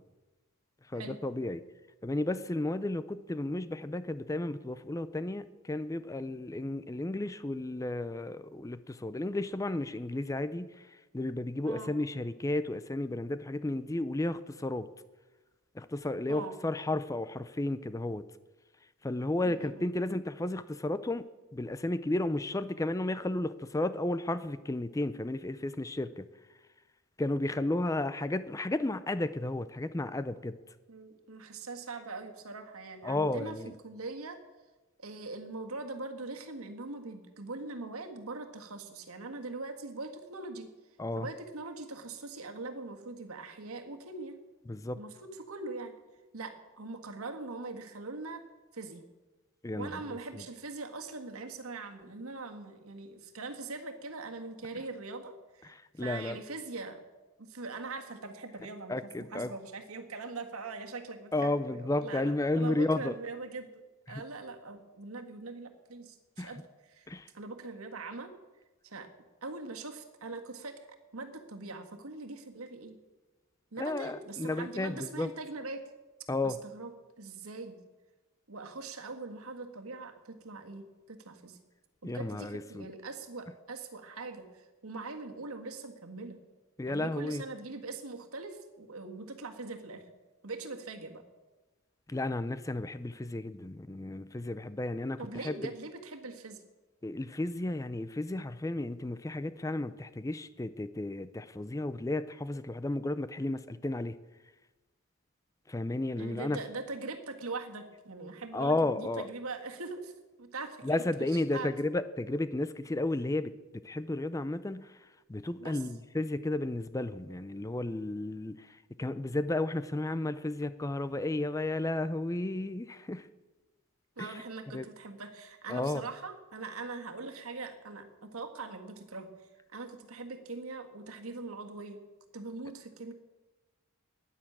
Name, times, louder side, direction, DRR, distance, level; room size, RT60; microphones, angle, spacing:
voice 1, 0.9-1.6 2.0-10.9 11.1-14.9 15.8-18.2 19.0-21.2 21.5-26.3 27.2-30.6 33.0-33.7 41.0-41.3 44.7-45.0 49.6-50.2 56.0-56.4 58.9-59.5 61.3-63.2 66.4-66.5 67.1-67.3 73.8-75.3 76.3-76.6 82.0-82.9 86.8-87.4 92.1-95.2 95.4-95.7 97.0-104.2 105.7-106.6 108.5-109.3 110.8-113.5 113.8-115.0 115.3-123.3 124.2-124.4 124.7-124.9 125.7-126.0, left 2 dB, 15° left, 14 dB, 0.4 m, -33 dB
voice 2, 19.4-19.9 30.9-34.4 35.0-40.7 41.2-44.4 44.9-45.9 46.3-48.4 48.7-49.0 49.7-57.0 57.4-63.8 64.1-68.3 68.8-69.1 69.4-70.9 71.1-73.0 73.7-75.8 76.4-76.9 77.2-77.8 78.5-81.6 82.0-86.4 86.9-90.1 90.4-91.2 95.2-96.6 106.2-110.1 110.4-111.7 115.6-115.8 124.2-132.0 132.3-133.1, right 3 dB, 85° right, 5 dB, 1.6 m, -42 dB
10.5 x 10.0 x 8.7 m, 1.2 s
head